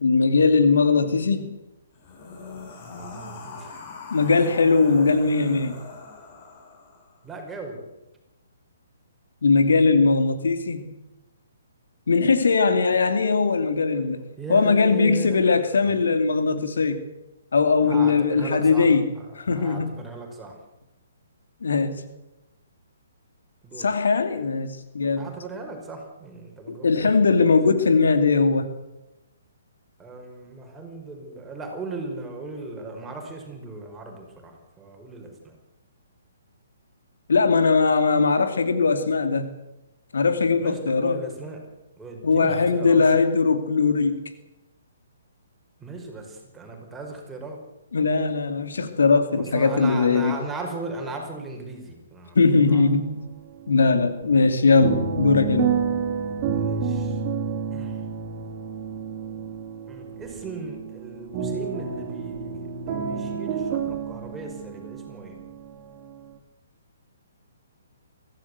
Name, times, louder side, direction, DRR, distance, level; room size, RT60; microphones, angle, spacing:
voice 1, 0.0-1.5 4.1-5.8 9.4-10.9 12.1-14.2 14.5-17.1 17.5-19.1 19.4-19.9 21.6-22.0 23.8-25.2 26.7-28.7 37.3-39.5 40.1-41.2 42.2-44.2 47.9-50.4 52.4-53.2 53.7-55.7, left 4 dB, 65° left, 9 dB, 2.5 m, -20 dB
sound 1, 1.9-7.2, left 4 dB, 35° left, 7.4 m, -42 dB
voice 2, 2.8-3.8 7.2-7.8 14.4-15.9 17.9-20.6 23.6-23.9 25.2-27.4 30.0-35.6 40.6-41.6 42.0-43.2 45.8-47.6 49.3-52.9 56.5-57.2 57.7-58.0 59.9-65.4, right 3 dB, 10° right, 1 dB, 5.4 m, -37 dB
sound 2, 52.5-53.3 53.6-66.3, right 6 dB, 30° right, 4.3 m, -30 dB
24.0 x 16.5 x 8.1 m, 0.99 s
figure-of-eight pair, 130°, 0 cm